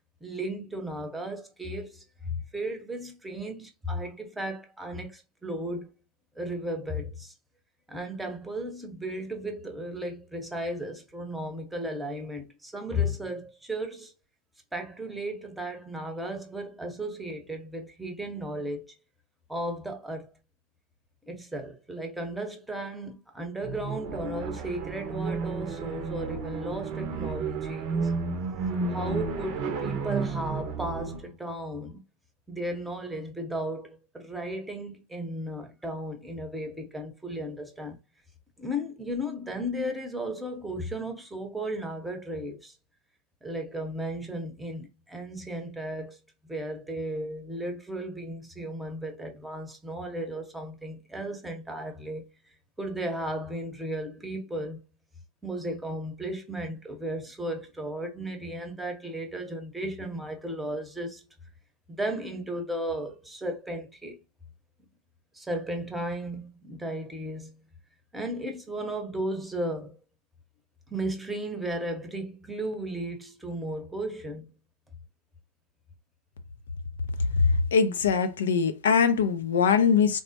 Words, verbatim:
linked to Nagas, caves filled with strange artifact, unexplored riverbeds, and temples built with uh, like precise astronomical alignment. Some researchers speculate that Nagas were associated with hidden knowledge of the earth itself, like understand underground tunnels, secret water source, or even lost technologies. How could people have passed down their knowledge without writing in uh, down in a way we can fully understand? And you know, then there is also a question of so-called Naga tribes, like a mention in ancient text where they literal beings human with advanced knowledge or something else entirely. Could they have been real people whose accomplishment were so extraordinary and that later generation mythologized them into the serpenti- serpentine deities? And it's one of those uh, mysteries where every clue leads to more question. Exactly. And one mystery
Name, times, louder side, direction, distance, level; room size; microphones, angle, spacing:
voice 1, 0.2-5.9 6.3-7.3 7.9-14.1 14.7-18.9 19.5-20.3 21.3-28.1 28.9-32.0 32.5-38.0 38.6-42.7 43.4-46.2 46.5-52.2 52.8-54.8 55.4-61.2 61.9-64.2 65.3-67.6 68.1-70.0 70.9-74.5, right 1 dB, 10° right, 0.8 m, -35 dB
sound 1, 23.6-31.3, right 4 dB, 50° right, 0.6 m, -32 dB
voice 2, 77.3-80.2, left 6 dB, 75° left, 0.3 m, -22 dB
3.3 x 2.1 x 2.6 m
hypercardioid pair, 85°, 0 cm